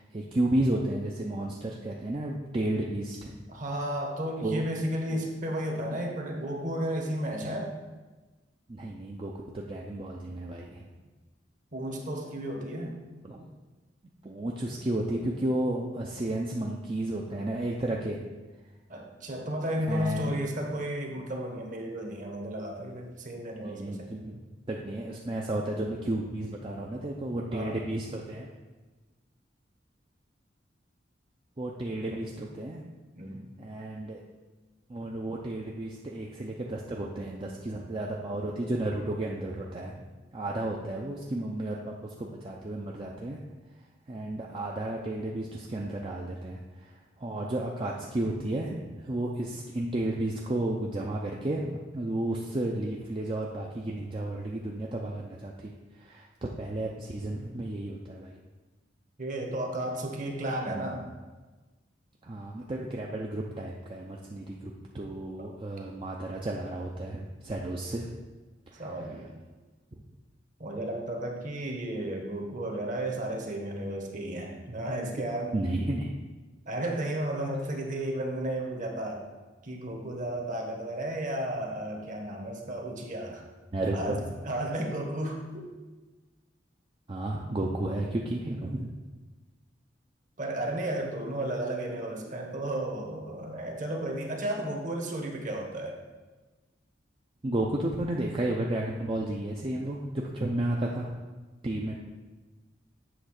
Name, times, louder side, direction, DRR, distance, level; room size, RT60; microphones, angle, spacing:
voice 1, 0.0-3.4 4.4-4.6 8.7-10.9 13.2-13.5 14.2-18.2 19.9-20.5 23.6-24.4 24.7-28.5 31.6-32.8 33.6-34.2 34.9-40.0 40.3-43.4 44.1-46.9 47.2-55.7 56.0-58.4 62.2-68.1 68.7-68.8 75.5-76.1 83.7-84.3 87.1-88.9 97.4-101.2 101.6-101.9, right 1 dB, 30° right, -1 dB, 0.5 m, -32 dB
voice 2, 3.5-7.8 11.7-13.0 18.9-24.1 27.5-27.8 33.2-33.4 40.4-40.6 59.2-61.0 65.4-65.5 68.8-69.3 70.6-75.5 76.7-79.2 79.6-83.4 83.9-85.7 90.4-96.0, right 1 dB, 45° right, 1 dB, 1.2 m, -33 dB
7.8 x 3.5 x 6.4 m, 1.3 s
head